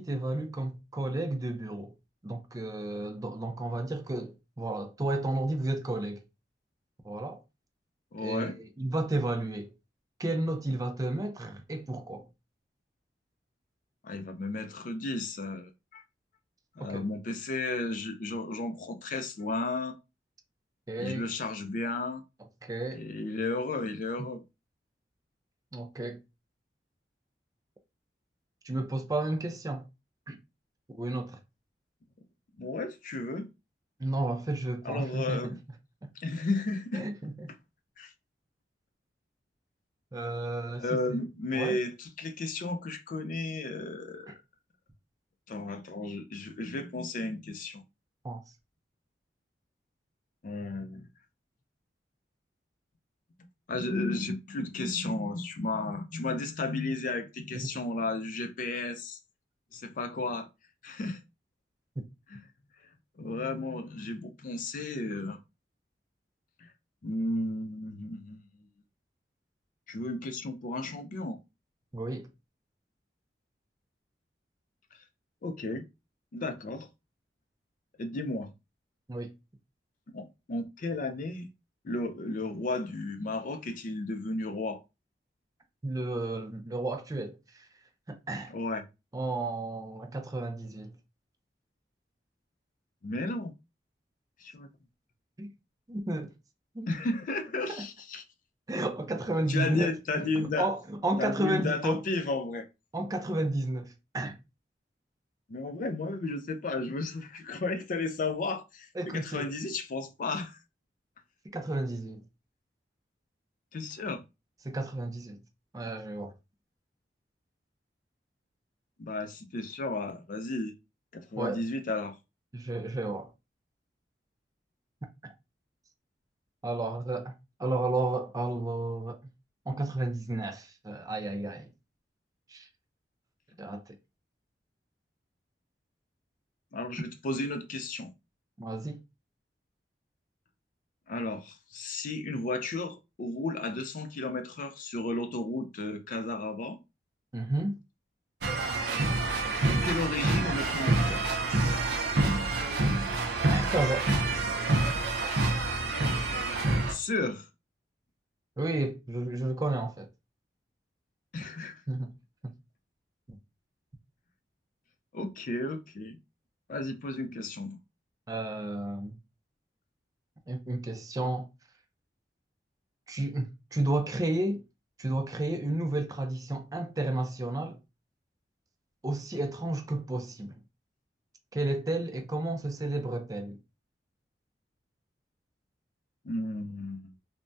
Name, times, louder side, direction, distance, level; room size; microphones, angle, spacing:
voice 1, 0.0-1.9 2.2-6.2 7.0-7.4 8.2-9.7 10.2-12.3 16.8-17.1 20.9-21.3 22.6-23.0 25.7-26.2 28.6-29.8 30.3-30.4 30.9-31.4 34.0-35.5 36.0-36.1 36.9-37.5 40.1-41.2 41.5-41.8 44.3-44.4 48.2-48.4 71.9-72.3 79.1-79.3 85.8-87.6 88.1-88.5 89.1-91.0 95.4-95.5 95.9-96.3 96.7-96.9 97.7-97.9 98.7-102.0 102.9-104.4 109.0-109.5 111.4-112.2 114.6-115.4 115.7-116.3 121.4-121.6 122.5-123.3 126.6-127.3 127.6-129.2 129.7-131.7 132.5-132.7 133.6-133.8 138.6-139.0 147.3-147.7 153.5-154.4 158.6-160.1 161.9-162.1 162.4-162.5 163.3-163.4 168.3-169.2 170.5-171.5 173.1-174.6 175.0-177.8 179.0-180.6 181.5-183.6, right 2 dB, 20° right, 0.4 m, -32 dB
voice 2, 8.1-8.6 14.0-16.0 16.8-19.9 21.0-22.2 22.9-24.4 32.6-33.5 34.8-35.6 36.2-37.1 38.0-38.1 40.8-44.3 45.5-47.8 50.4-51.0 53.7-59.2 59.7-60.5 60.8-61.2 62.3-62.4 63.2-65.4 66.6-66.7 67.0-68.7 69.9-71.4 75.4-75.9 76.3-76.9 78.0-78.5 80.1-81.5 81.8-84.8 88.5-88.9 93.0-93.5 94.4-94.7 96.9-98.2 99.5-100.7 101.2-102.7 105.5-110.6 113.7-114.2 119.0-120.7 121.1-122.2 136.7-138.1 141.1-146.8 149.6-151.3 156.9-157.4 161.3-161.8 165.1-166.2 166.7-167.8 186.2-187.1, left 2 dB, 50° left, 0.4 m, -33 dB
sound 1, 148.4-156.9, right 2 dB, 65° right, 0.6 m, -27 dB
3.3 x 2.1 x 2.6 m
head